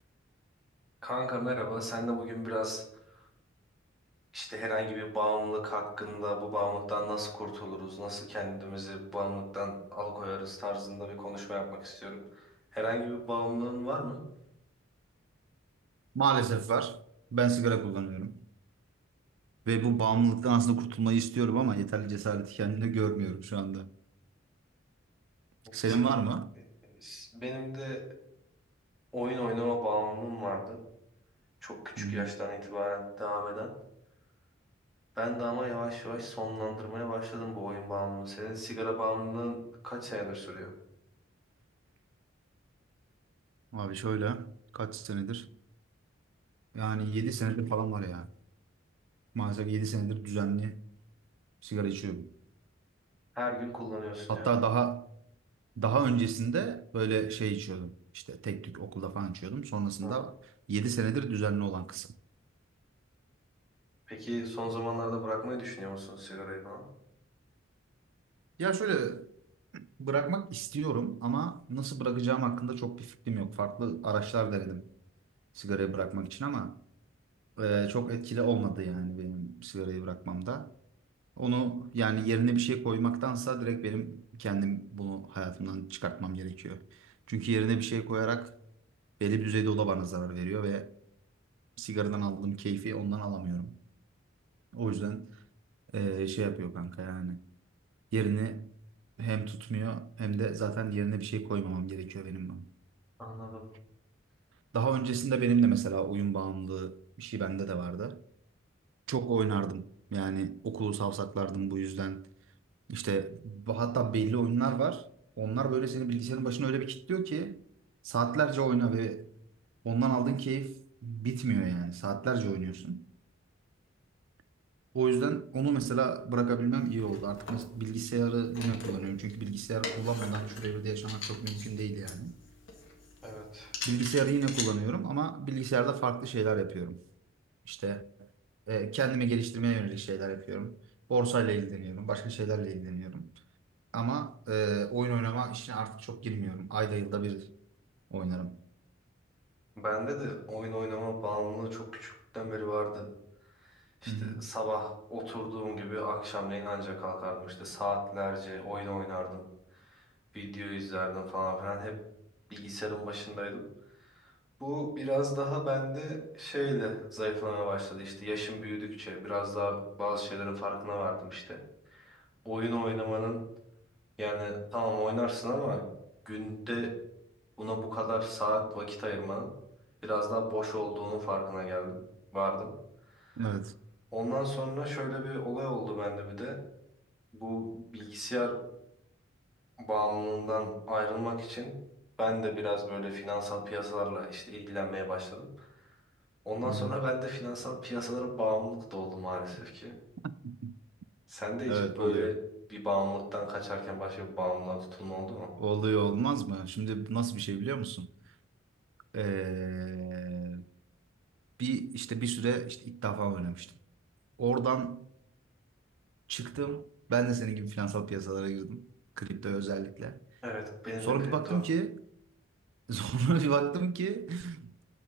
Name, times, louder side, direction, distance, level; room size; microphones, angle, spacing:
voice 1, 1.0-2.8 4.3-12.5 12.7-14.2 25.9-26.0 27.0-28.0 29.1-30.8 31.6-33.7 35.2-39.6 39.8-40.7 53.4-54.5 60.0-60.2 64.1-66.8 103.2-103.6 133.2-133.7 149.8-153.1 154.0-159.4 159.9-160.0 160.3-161.9 162.5-163.6 164.2-164.3 164.6-171.6 171.9-173.4 174.2-175.8 176.3-176.9 177.6-179.5 180.0-182.0 182.3-182.7 183.3-183.4 184.1-186.6 187.4-188.5 189.8-191.7 192.2-195.7 196.5-199.9 201.3-202.3 202.7-205.5 220.4-221.1 221.4-221.6, equal, ahead, 2.3 m, -34 dB
voice 2, 16.1-17.0 17.3-18.4 19.7-23.9 25.7-26.5 32.0-32.4 43.7-45.5 46.7-48.3 49.3-50.8 51.6-52.3 54.3-55.1 55.8-60.4 60.7-62.1 68.6-69.3 69.7-74.8 75.6-76.8 77.6-80.7 81.4-86.8 87.3-88.5 89.2-90.9 91.8-93.8 94.7-95.3 95.9-97.4 98.1-98.7 99.2-102.7 104.7-108.2 109.1-112.3 112.9-115.1 115.4-117.6 118.0-119.3 119.8-123.1 124.9-132.3 133.9-137.0 137.7-138.3 138.7-140.8 141.1-143.3 143.9-147.5 148.1-148.6 154.1-154.5 183.4-183.7 196.6-196.9 200.2-200.7 201.7-202.3 205.6-208.1 209.1-210.7 211.6-213.7 214.4-215.1 216.3-218.9 219.2-220.2 221.0-222.0 222.9-224.7, right 6 dB, 85° right, 0.4 m, -31 dB
sound 1, 126.8-134.7, left 4 dB, 75° left, 1.8 m, -42 dB
9.0 x 6.9 x 3.7 m
head